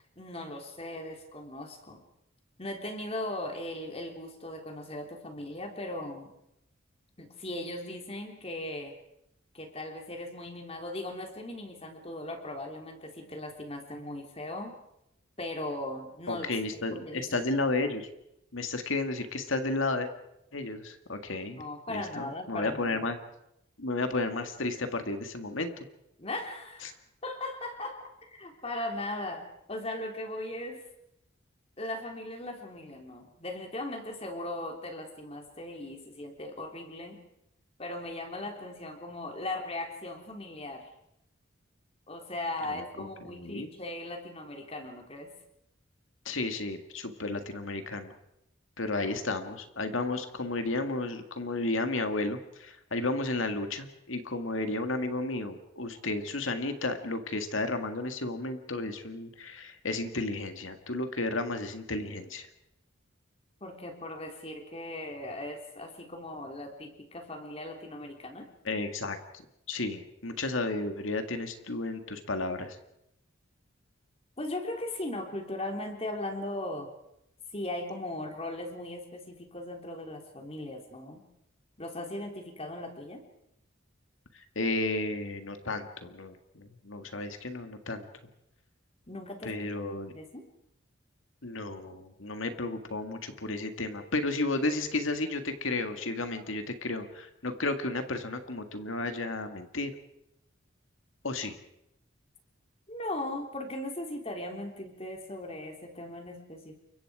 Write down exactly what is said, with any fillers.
No lo sé, desconozco. No he tenido el, el gusto de conocer a tu familia, pero si ellos dicen que, que tal vez eres muy mimado, digo, no estoy minimizando tu dolor, probablemente sí te lastimaste muy feo, pero no Ok, lo sé, estás, porque estás del lado de ellos. Me estás queriendo decir que estás del lado de ellos. Ok, no, para listo. nada, Me voy para a poner nada. más, me voy a poner más triste a partir de este momento. Para nada. O sea, lo que voy es, la familia es la familia, ¿no? Definitivamente seguro te lastimaste y se siente horrible, pero me llama la atención como la reacción familiar. O sea, es como Ok. muy cliché latinoamericano, ¿no crees? Sí, sí, súper latinoamericano. Pero ahí estamos, ahí vamos, como diríamos, como diría mi abuelo, ahí vamos en la lucha. Y como diría un amigo mío, usted, Susanita, lo que está derramando en este momento es un, es inteligencia. Tú lo que derramas es inteligencia. Porque por decir que es así como la típica familia latinoamericana. Exacto. Sí, mucha sabiduría tienes tú en tus palabras. Pues yo creo que sí, ¿no? Culturalmente hablando, sí hay como roles muy específicos dentro de las familias, ¿no? ¿Los has identificado en la tuya? Eh, no tanto, no, no, no, sabes que no, no tanto. ¿Nunca te has puesto a Pero pensar eso? no, no me he preocupado mucho por ese tema. Pero si vos decís que es así, yo te creo, ciegamente, yo te creo. No creo que una persona como tú me vaya a mentir. ¿O sí? No, porque necesitaría mentirte sobre ese tema en específico.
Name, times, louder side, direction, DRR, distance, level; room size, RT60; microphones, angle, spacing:
voice 1, 0.2-2.0 2.6-6.3 7.2-8.9 9.5-14.7 15.4-16.5 16.9-17.3 21.6-23.1 26.2-27.0 27.2-30.8 31.8-37.2 37.8-40.9 42.1-45.3 49.0-49.1 63.6-68.5 74.4-76.9 77.5-81.2 81.8-83.2 89.1-89.7 90.1-90.4 102.9-106.8, left 1 dB, 30° left, 3 dB, 3.4 m, -38 dB
voice 2, 16.3-18.1 18.5-20.1 20.5-21.6 21.9-23.2 23.8-25.7 26.8-26.9 42.7-43.7 46.3-48.1 48.8-62.5 68.6-69.2 69.7-72.8 84.3-88.1 89.4-90.1 91.4-99.9 101.2-101.6, left 2 dB, 75° left, 7 dB, 2.1 m, -33 dB
29.0 x 24.0 x 4.9 m, 0.82 s
head